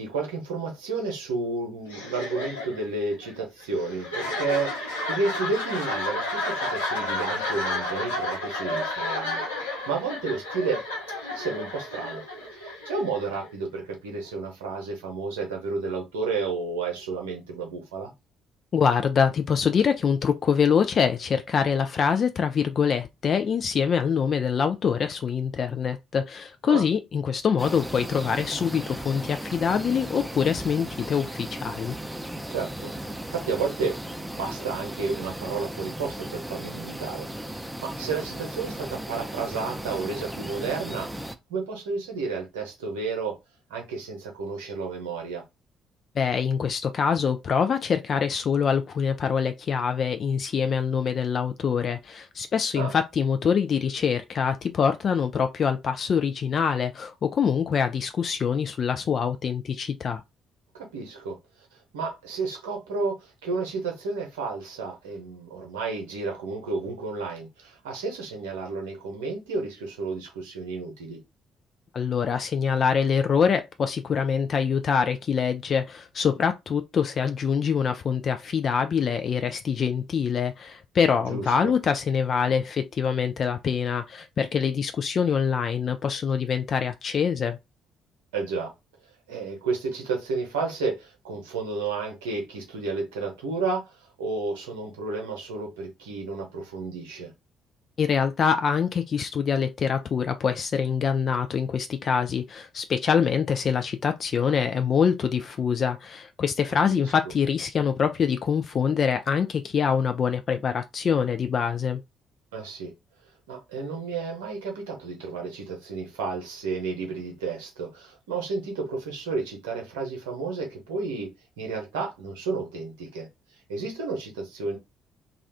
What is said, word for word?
qualche informazione sull'argomento delle citazioni, perché i miei studenti mi mandano spesso citazioni di Dante o Manzoni trovate su Instagram, ma a volte lo stile sembra un po' strano. C'è un modo rapido per capire se una frase famosa è davvero dell'autore o è solamente una bufala? Guarda, ti posso dire che un trucco veloce è cercare la frase tra virgolette insieme al nome dell'autore su internet. Ah, Così, in questo modo, puoi trovare subito fonti affidabili oppure smentite ufficiali. certo. Infatti a volte basta anche una parola fuori posto per farlo capitare. Ma se la citazione è stata parafrasata o resa più moderna, come posso risalire al testo vero anche senza conoscerlo a memoria? Beh, in questo caso prova a cercare solo alcune parole chiave insieme al nome dell'autore. Spesso Ah, infatti i motori di ricerca ti portano proprio al passo originale o comunque a discussioni sulla sua autenticità. capisco. Ma se scopro che una citazione è falsa e mm, ormai gira comunque ovunque online, ha senso segnalarlo nei commenti o rischio solo discussioni inutili? Allora, segnalare l'errore può sicuramente aiutare chi legge, soprattutto se aggiungi una fonte affidabile e resti gentile, però Giusto? valuta se ne vale effettivamente la pena, perché le discussioni online possono diventare accese. Eh già. Eh, queste citazioni false confondono anche chi studia letteratura o sono un problema solo per chi non approfondisce? In realtà anche chi studia letteratura può essere ingannato in questi casi, specialmente se la citazione è molto diffusa. Queste frasi Capisco. infatti rischiano proprio di confondere anche chi ha una buona preparazione di base. Eh sì, ma eh, non mi è mai capitato di trovare citazioni false nei libri di testo, ma ho sentito professori citare frasi famose che poi in realtà non sono autentiche. Esistono citazioni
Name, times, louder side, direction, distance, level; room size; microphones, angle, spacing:
voice 1, 0.0-9.4 9.9-10.8 11.3-12.2 12.8-18.1 26.7-26.8 32.5-32.9 33.3-34.0 34.4-37.3 37.5-43.4 43.7-45.4 52.7-52.9 60.7-61.4 61.7-71.2 81.2-81.7 88.3-88.7 89.3-97.3 106.9-107.1 112.5-112.9 113.5-121.3 121.6-123.3 123.7-124.8, right 4 dB, 80° right, 0.8 m, -31 dB
sound 1, 1.9-13.5, left 1 dB, 90° left, 0.9 m, -31 dB
voice 2, 18.7-32.0 46.2-60.2 71.9-87.6 98.0-112.0, left 7 dB, 50° left, 0.3 m, -25 dB
sound 2, 27.6-41.3, right 1 dB, 5° right, 0.5 m, -36 dB
2.3 x 2.3 x 3.3 m
figure-of-eight pair, 45°, 0 cm